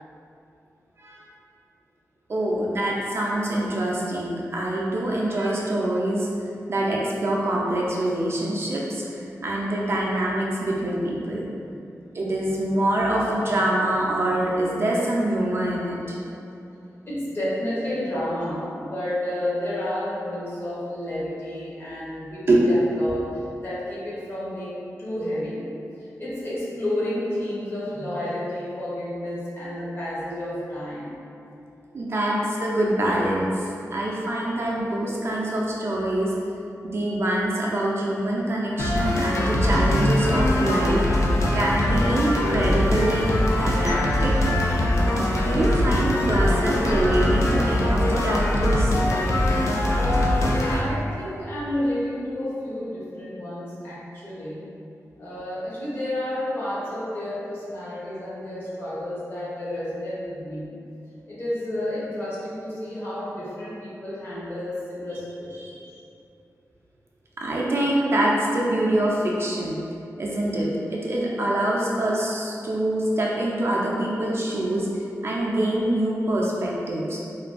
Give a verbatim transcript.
Oh, that sounds interesting. I do enjoy stories that explore complex relationships and the dynamics between people. It is more of drama, or is there some humor in it? It's definitely drama, but uh, there are moments of levity and witty dialogue that keep it from being too heavy. It's exploring themes of loyalty, forgiveness, and the passage of time. That's a good balance. I find that those kinds of stories, the ones about human connection and the challenges of life, can be incredibly cathartic. Do you find yourself relating to any of the characters? Uh, I think I'm relating to a few different ones actually. Uh, actually, there are parts of their personalities and their struggles that uh, resonate with me. It is uh, interesting to see how different people handle similar situations. I think that's the beauty of fiction, isn't it? It, it allows us to step into other people's shoes and gain new perspectives.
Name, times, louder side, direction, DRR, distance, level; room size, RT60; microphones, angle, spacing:
voice 1, 2.3-11.5 12.1-16.2 22.5-22.6 31.9-36.3 36.8-41.1 41.5-43.3 43.6-44.5 45.0-49.0 65.6-65.9 67.4-69.8 70.2-77.2, right 1 dB, 45° right, -4 dB, 0.3 m, -25 dB
voice 2, 17.0-25.6 26.0-31.2 49.9-54.7 55.2-60.8 61.3-65.6, left 1 dB, 40° left, -9 dB, 0.7 m, -31 dB
sound 1, 38.8-50.8, left 1 dB, 60° left, 0.3 m, -22 dB
2.5 x 2.3 x 2.3 m, 2.6 s
wide cardioid pair, 140°, 6 cm